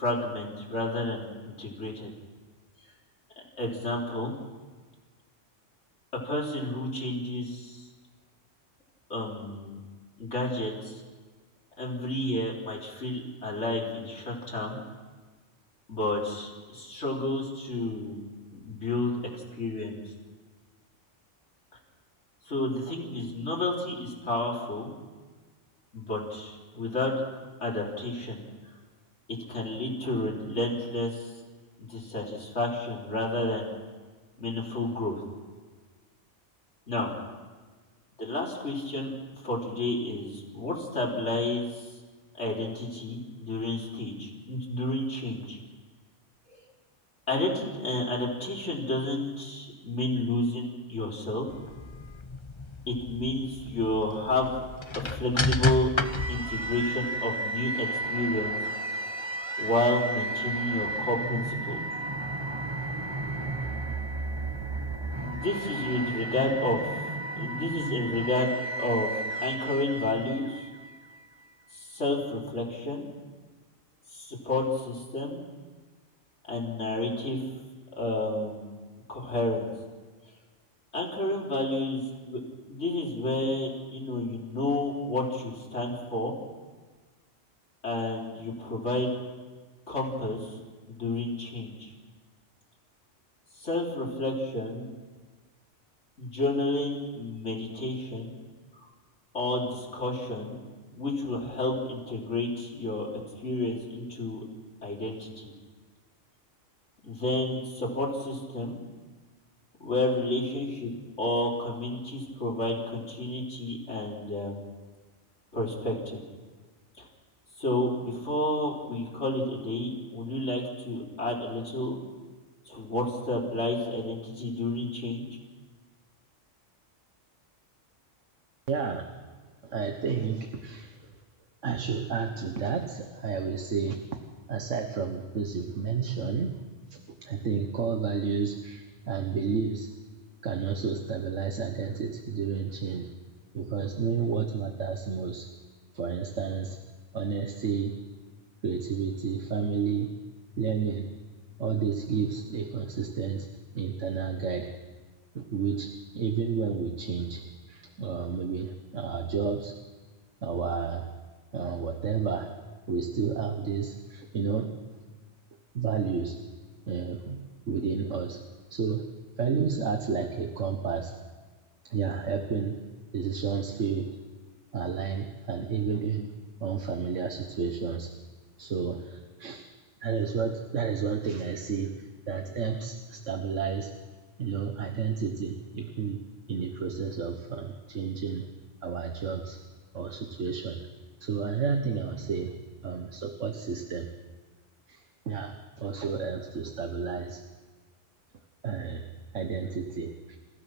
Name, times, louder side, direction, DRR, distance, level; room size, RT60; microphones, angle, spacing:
voice 1, 0.0-2.1 3.6-4.4 6.2-7.9 9.1-9.8 10.2-11.0 11.8-14.8 15.9-18.2 18.5-19.1 19.6-20.1 22.5-25.0 25.9-27.1 27.6-28.4 29.5-31.3 31.8-33.7 34.4-35.2 36.9-37.1 38.2-39.1 39.4-41.9 42.4-45.6 47.3-51.5 52.9-54.5 54.9-55.9 56.3-58.6 59.6-61.8 65.2-68.5 68.8-69.1 69.4-70.7 71.7-73.1 74.1-75.4 76.5-77.5 77.9-78.7 79.1-79.7 80.9-82.4 82.7-86.3 87.8-89.1 89.9-90.6 90.9-91.9 93.6-94.9 96.2-98.3 99.3-100.6 100.9-103.1 103.4-104.4 104.8-105.5 107.0-108.8 109.8-110.9 111.2-114.6 115.5-116.2 117.0-117.1 117.6-122.0 122.7-125.3, left 1 dB, 70° left, -4 dB, 4.4 m, -31 dB
sound 1, 51.5-56.9, left 3 dB, 25° left, 0.9 m, -31 dB
Sci Fi Growl Scream B, 56.0-71.2, right 2 dB, 25° right, 1.1 m, -33 dB
voice 2, 128.7-129.1 129.6-131.1 131.6-134.2 134.5-136.6 136.9-139.9 140.4-143.1 143.5-145.5 145.9-146.8 147.1-148.0 148.6-150.2 150.6-151.1 151.6-153.5 153.7-154.7 155.3-159.7 160.4-161.1 161.5-162.5 162.9-164.8 165.7-166.4 166.9-168.4 168.7-169.1 169.4-171.2 171.9-172.8 173.1-174.2 174.7-176.3 176.6-178.1 178.6-179.7 180.0-183.9 184.4-188.5 188.8-189.6 189.9-190.9 191.2-192.6 192.8-194.1 194.9-197.4 198.6-200.4, right 6 dB, 80° right, 5 dB, 1.6 m, -31 dB
28.5 x 16.0 x 6.0 m, 1.4 s
omnidirectional pair, 1.2 m